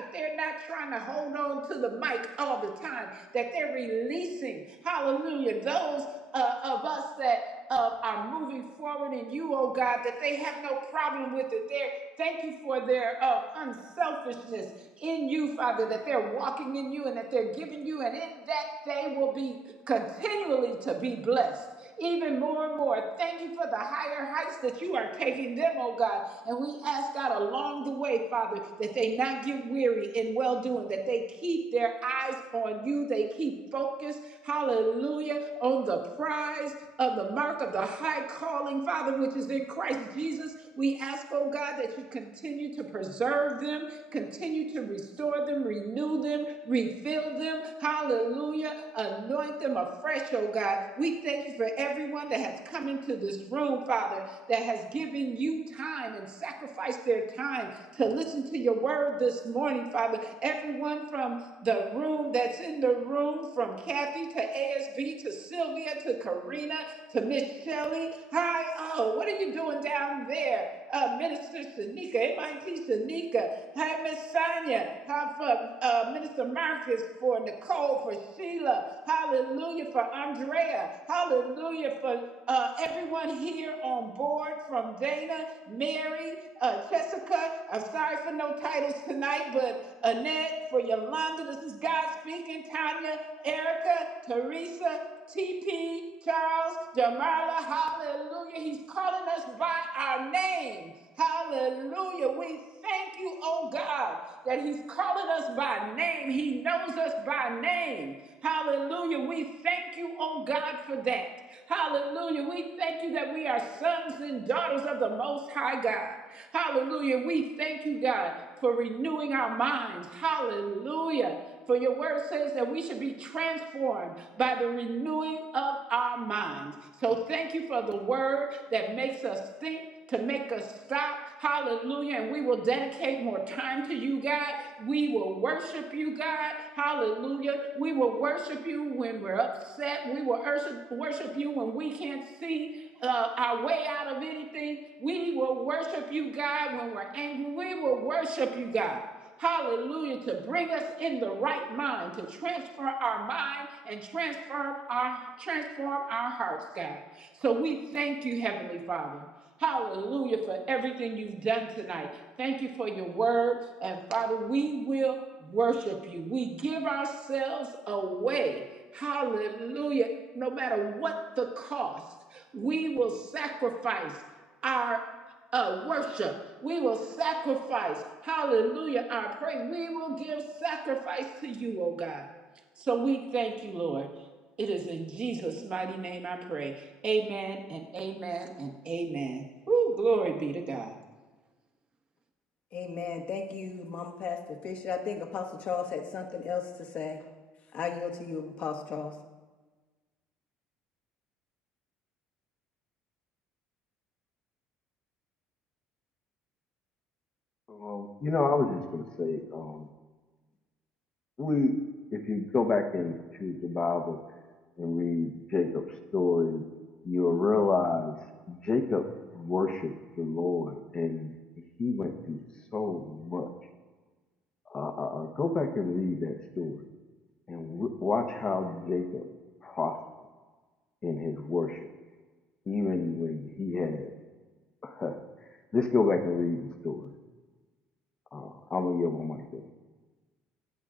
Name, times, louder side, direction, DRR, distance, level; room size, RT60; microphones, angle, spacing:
voice 1, 0.0-14.7 15.0-19.6 19.9-95.0 95.3-100.9 101.2-108.1 108.4-118.3 118.6-121.4 121.7-129.8 130.1-149.0 149.4-159.3 159.6-168.6 168.9-172.0 172.3-174.2 174.6-175.1 175.5-182.3 182.8-184.1 184.6-191.0, right 4 dB, 35° right, 2 dB, 1.5 m, -31 dB
voice 2, 192.7-197.2 197.7-199.2, left 6 dB, 50° left, 4 dB, 1.3 m, -35 dB
voice 3, 207.7-209.9 211.4-211.7 212.1-213.1 213.4-214.2 214.8-215.8 216.1-216.6 217.0-218.1 218.5-219.1 219.3-221.3 221.6-222.4 222.7-223.5 224.7-226.8 227.5-229.3 229.6-230.0 231.0-231.8 232.7-234.1 234.8-235.2 235.7-237.1 238.3-239.6, left 3 dB, 30° left, 6 dB, 1.0 m, -29 dB
24.0 x 8.3 x 2.5 m, 1.3 s
cardioid pair, 125°, 3 cm